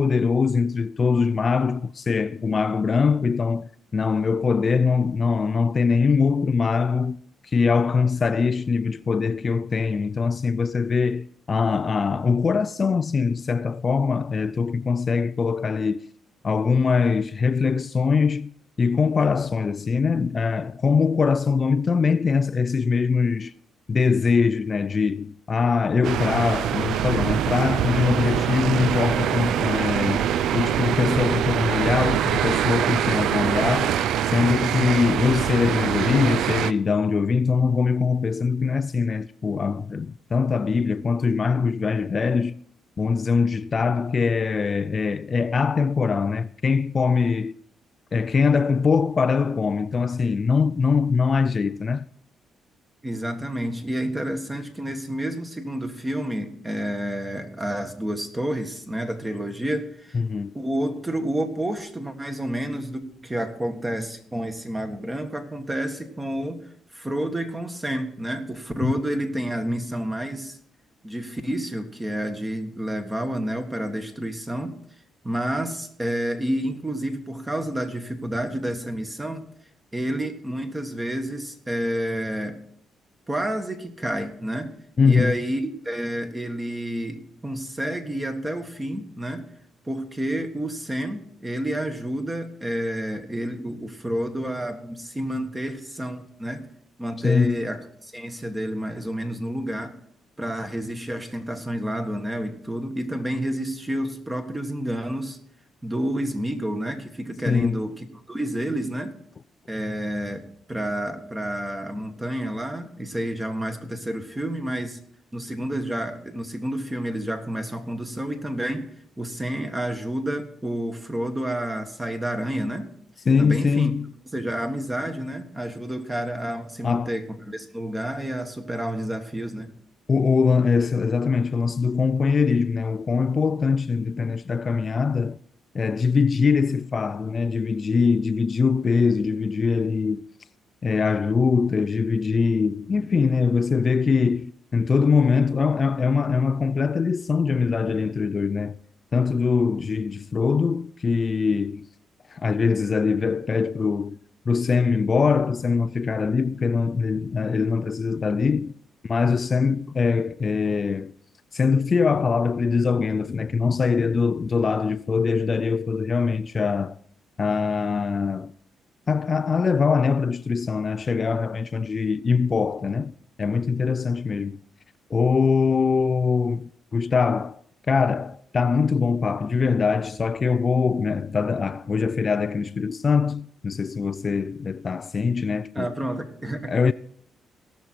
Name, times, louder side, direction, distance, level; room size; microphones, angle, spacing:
voice 1, 0.0-7.2 7.4-16.1 16.4-18.5 18.8-23.5 23.9-30.2 30.5-42.6 43.0-47.5 48.1-52.1 60.1-60.6 68.8-68.9 85.0-85.4 97.2-97.6 107.5-107.9 123.3-124.1 126.8-127.2 130.1-135.4 135.7-140.2 140.8-148.8 149.1-151.8 152.3-154.2 154.5-158.7 159.0-161.1 161.5-167.0 167.4-168.5 169.1-173.1 173.4-174.6 175.1-177.6 177.9-185.9 186.7-186.9, left 5 dB, 40° left, 0.3 m, -22 dB
sound 1, 26.0-36.7, right 10 dB, 80° right, 0.4 m, -24 dB
voice 2, 53.0-60.2 60.5-66.7 66.9-70.6 71.0-74.8 75.2-79.5 79.9-82.6 83.3-84.7 85.0-89.5 89.9-96.7 97.0-99.9 100.4-105.4 105.8-107.9 108.3-109.1 109.7-110.4 110.7-115.0 115.3-118.9 119.2-122.9 123.4-123.9 124.3-129.7 185.7-186.7, right 1 dB, 15° right, 1.5 m, -29 dB
18.0 x 6.3 x 4.5 m
cardioid pair, 90°, 0 cm